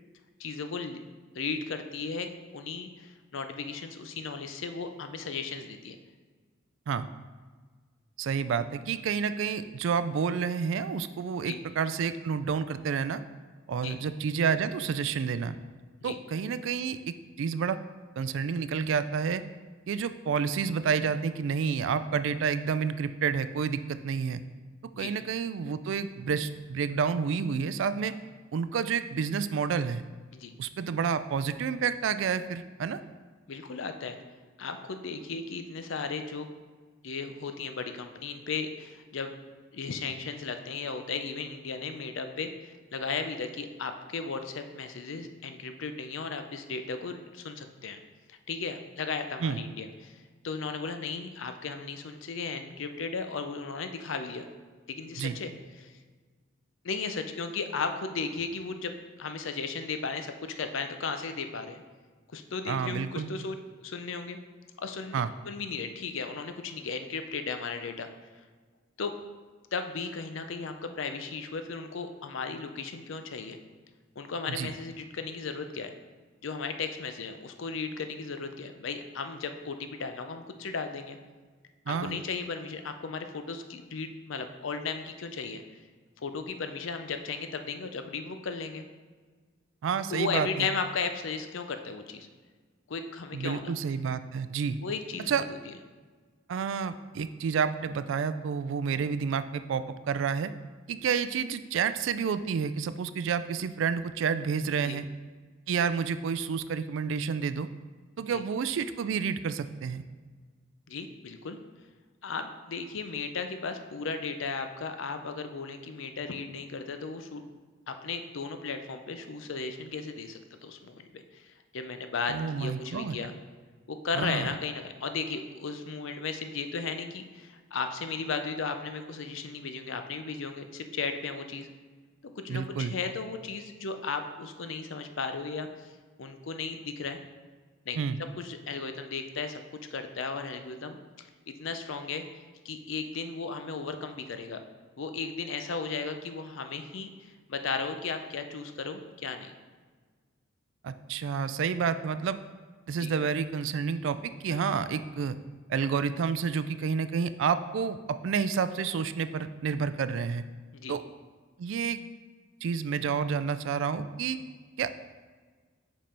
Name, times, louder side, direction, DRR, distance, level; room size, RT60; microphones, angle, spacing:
voice 1, 0.4-1.0 1.3-6.0 11.4-11.6 13.8-13.9 16.0-16.2 24.9-25.1 30.3-30.5 33.5-34.2 34.6-36.5 37.0-39.3 39.7-48.0 48.3-54.5 54.9-55.5 55.8-56.0 56.8-61.8 62.3-64.4 64.8-68.1 69.0-69.1 69.7-73.6 74.2-75.9 76.4-81.2 81.9-85.6 86.2-88.8 90.1-92.3 92.9-93.7 94.8-95.7 104.8-105.0 108.3-108.4 110.9-111.6 112.2-117.4 117.9-123.3 123.9-131.7 132.4-135.9 136.2-137.2 137.9-138.0 138.4-141.0 141.6-142.2 142.6-144.6 145.0-149.5 153.0-153.1 160.7-161.0, left 4 dB, 65° left, 7 dB, 0.5 m, -35 dB
voice 2, 8.2-13.2 13.7-15.6 16.0-17.8 18.2-19.4 19.9-24.4 25.0-28.2 28.5-30.0 30.6-33.0 49.4-49.6 55.2-55.4 62.7-63.3 65.1-65.3 74.5-74.7 81.9-82.2 89.8-90.7 93.3-94.8 95.3-95.4 96.5-100.5 100.9-105.1 105.7-107.7 108.2-110.0 122.3-123.2 124.2-124.5 132.5-132.9 138.0-138.2 150.8-152.4 152.9-155.4 155.7-160.4 160.9-161.0 161.6-162.0 162.6-164.4 164.8-164.9, right 6 dB, 65° right, 12 dB, 0.3 m, -29 dB
5.4 x 5.2 x 4.3 m, 1.5 s
head